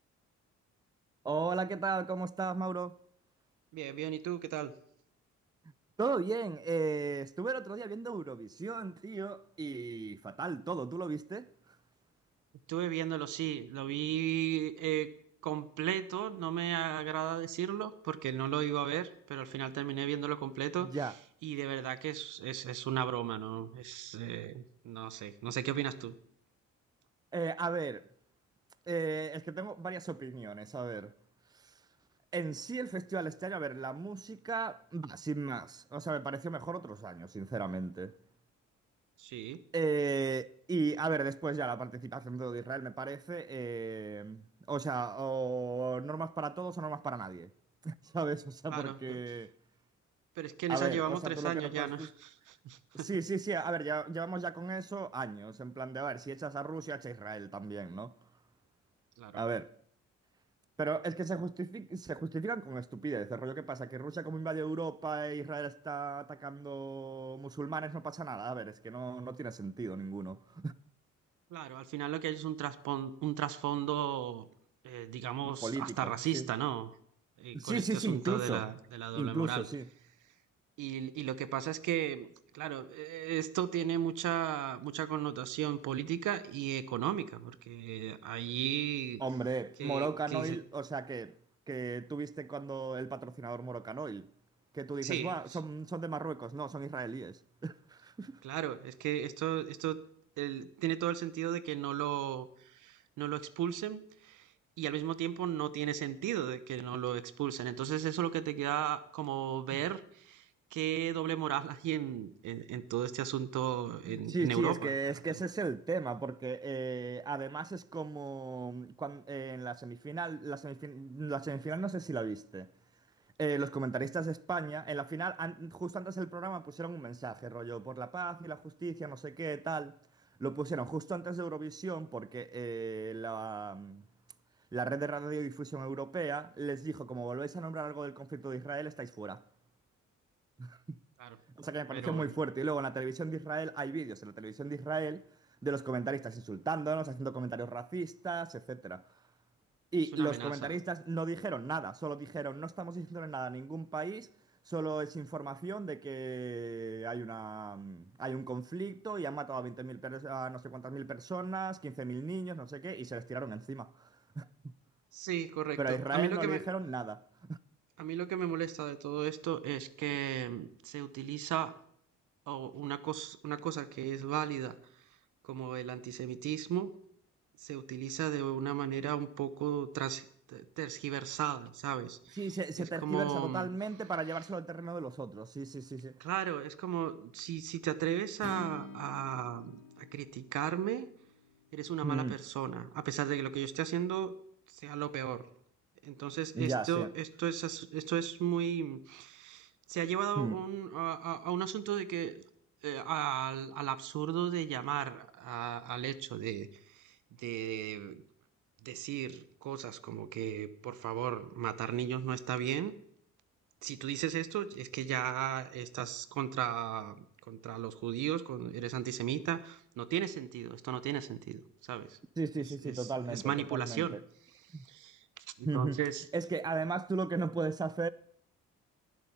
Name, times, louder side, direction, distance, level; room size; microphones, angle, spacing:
voice 1, 1.2-3.0 6.0-11.5 20.8-21.1 27.3-28.0 28.9-31.1 31.6-31.7 32.3-38.2 39.7-47.5 47.8-49.5 50.7-52.1 52.9-58.1 59.3-59.7 60.8-70.7 75.4-76.5 77.5-78.7 79.1-79.9 89.2-91.3 91.7-94.3 94.7-98.4 109.7-109.8 114.0-122.7 123.4-129.9 130.4-134.0 134.7-139.4 140.6-141.0 141.6-145.2 145.6-149.0 149.9-154.3 154.7-164.1 164.4-164.7 165.8-167.2 167.5-167.6 182.4-186.2 192.0-192.4 196.5-197.1 200.4-200.6 222.4-224.2 224.7-224.8 225.6-226.0 226.3-228.1, right 4 dB, 15° right, 0.5 m, -36 dB
voice 2, 3.7-4.7 12.7-15.1 15.4-21.1 21.4-26.1 39.2-39.6 48.7-49.2 50.4-53.1 59.2-59.4 71.5-74.4 74.8-76.9 77.4-79.7 80.8-82.3 82.5-89.2 89.8-90.6 95.0-95.6 98.4-100.0 100.4-104.5 104.8-110.4 110.7-114.9 124.0-124.1 141.2-141.4 141.9-142.3 150.1-150.8 165.1-166.6 168.0-171.7 172.5-174.7 175.4-176.9 177.6-182.4 183.0-183.7 186.2-191.1 191.7-194.3 194.7-195.4 196.0-202.4 202.8-208.2 208.8-212.9 213.8-221.6 221.9-222.2 222.8-224.1 224.9-226.2, right 11 dB, 85° right, 1.0 m, -35 dB
Acoustic guitar, 188.4-192.6, left 3 dB, 90° left, 2.0 m, -49 dB
18.5 x 7.7 x 5.6 m
cardioid pair, 90°, 30 cm